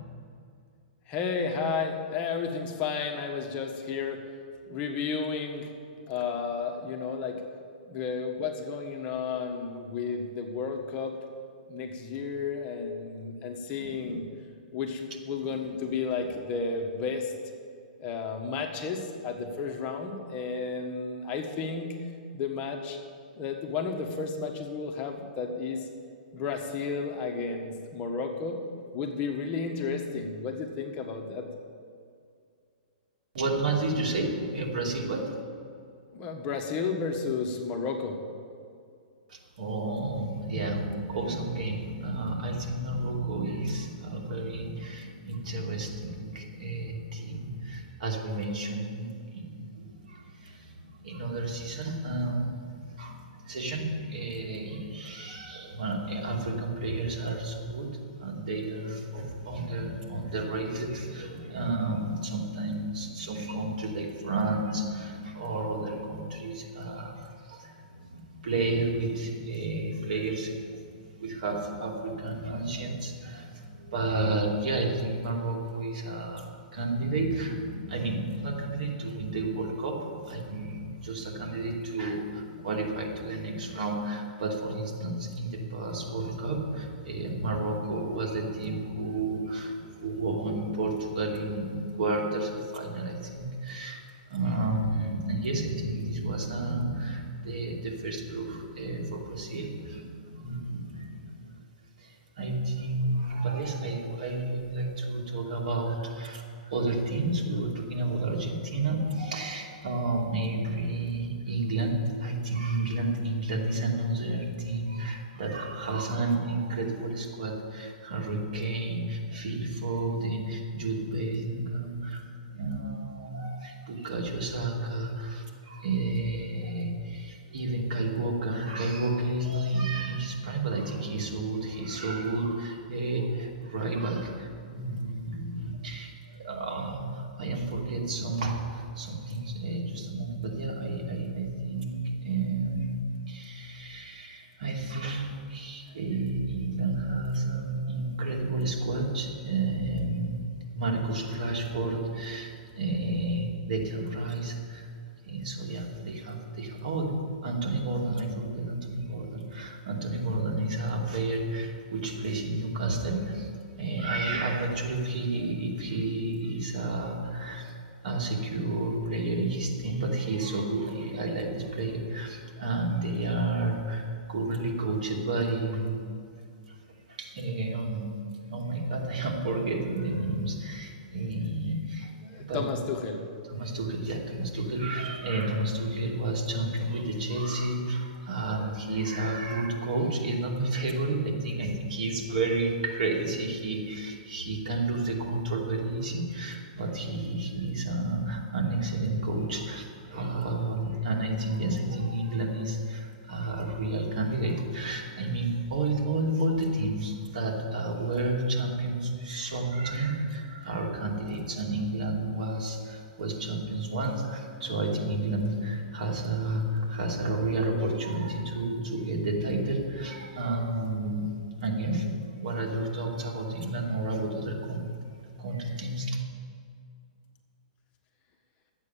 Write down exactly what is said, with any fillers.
Hey, hi, everything's fine. I was just here reviewing, uh, you know, like the, what's going on with the World Cup next year and and seeing which will going to be like the best uh, matches at the first round. And I think the match that one of the first matches we will have that is Brazil against Morocco would be really interesting. What do you think about that? What match did you say? Uh, Brazil, what? Uh, Brazil versus Morocco. Oh, yeah, awesome game. Uh, I think Morocco is a very interesting uh, team, as we mentioned in, in other season um, session. Uh, well, uh, African players are so good, and they are of- under underrated. Um, sometimes some countries like France or other countries uh, play with uh, players with half African accents. But yeah, I think Morocco is a candidate. I mean, not a candidate to win the World Cup. I mean, just a candidate to qualify to the next round. But for instance, in the past World Cup, uh, Morocco was the team who, who won Portugal in quarters of final, I think. Um, and yes, I think this was uh, the, the first proof uh, for Brazil. I think, but yes, I, I would like to talk about other teams. We were talking about Argentina, uh, maybe England. I think England, England is another team that has an incredible squad. Harry Kane, Phil Foden, Jude Bellingham, uh, Bukayo Saka, eh, even Kyle Walker. Kyle Walker is not in, in his prime, but I think he's so good. He's so good. Uh, right back. Uh, I am forget some some things uh, just a moment, but yeah, I I, I think um, I think uh, England has an incredible squad. Um, Marcus Rashford, uh, Declan Rice. Uh, so yeah, they have they have oh Anthony Gordon. I forgot Anthony Gordon. Anthony Gordon is a player which plays in Newcastle. Uh, I am not sure if he if he is a, a secure player in his team, but he is so good. He, I like this player, and they are currently coached by. Um, oh my God, I am forgetting the names. Uh, but Thomas Tuchel. Thomas Tuchel, yeah, Thomas Tuchel. Uh, Thomas Tuchel was champion with the Chelsea, and he is a good coach. He's not my favorite. I think I think he's very crazy. He he can lose the control very easy, but he, he is a, an excellent coach. Um, and I think yes, I think England is a real candidate. I mean, all all, all the teams that uh, were champions sometime are candidates, and England was was champions once. So I think England has a has a real opportunity to, to get the title. Um, and yes, what are your thoughts about England or about other con- country teams?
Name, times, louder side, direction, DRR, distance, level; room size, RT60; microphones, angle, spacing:
voice 1, 1.1-4.2 4.7-5.7 6.1-7.4 7.9-11.1 11.7-14.3 14.7-17.3 18.0-21.9 22.3-23.0 23.4-25.9 26.3-28.6 28.9-31.4 36.1-38.2 182.2-183.2, left 5 dB, 30° left, 3 dB, 1.4 m, -32 dB
voice 2, 33.3-35.4 39.3-94.0 94.3-101.6 102.0-122.2 122.5-143.0 143.3-150.4 150.7-152.5 152.7-154.9 155.3-157.2 157.4-163.5 163.8-167.7 168.0-176.0 176.7-176.8 177.1-178.1 178.5-182.6 183.6-224.9 225.4-226.2, right 2 dB, 70° right, 0 dB, 2.6 m, -31 dB
12.0 x 8.1 x 7.3 m, 2.3 s
hypercardioid pair, 145°, 5 cm